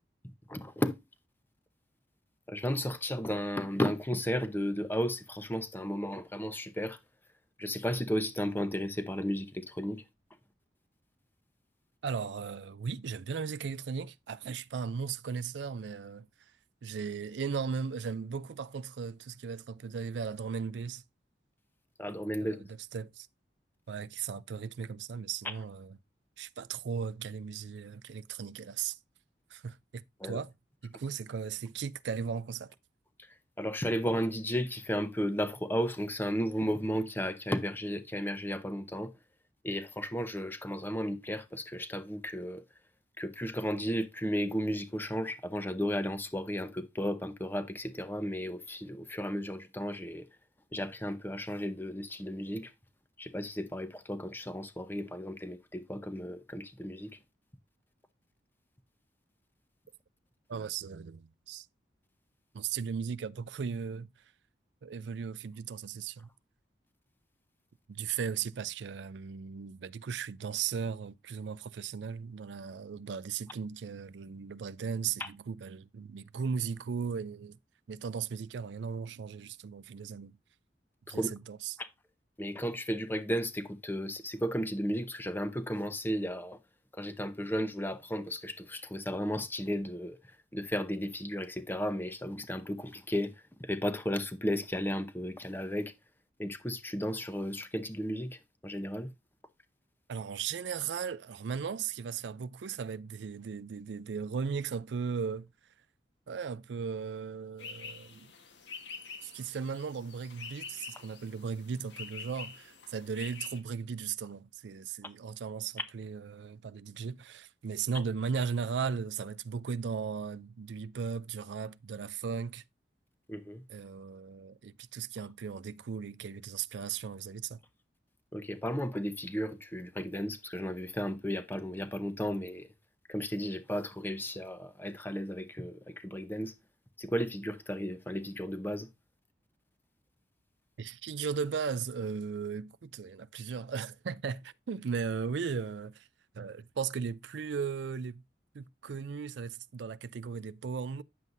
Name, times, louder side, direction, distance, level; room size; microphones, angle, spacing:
voice 1, 0.5-1.0 2.5-7.0 7.6-10.0 22.0-22.6 25.4-25.5 30.2-30.4 33.6-39.1 39.6-42.6 43.2-50.3 50.7-52.7 53.2-57.1 75.2-75.3 81.1-81.3 81.8-81.9 82.4-86.6 86.9-90.2 90.5-93.3 93.6-95.9 96.4-99.1 123.3-123.6 128.3-132.7 133.1-136.5 137.0-138.9, equal, 10° left, 0.7 m, -34 dB
voice 2, 12.0-16.3 16.8-21.0 22.4-22.6 22.9-23.3 23.9-26.0 26.4-29.0 29.5-30.5 30.8-32.7 60.5-61.7 62.5-64.1 64.8-66.3 67.9-77.6 77.9-80.3 81.1-81.8 100.1-105.5 106.3-108.3 109.2-122.6 123.7-127.6 140.8-146.1 146.3-148.2 148.5-151.0, right 6 dB, 85° right, 0.4 m, -37 dB
sound 1, 107.6-113.6, left 5 dB, 90° left, 1.6 m, -46 dB
9.5 x 7.4 x 2.6 m
head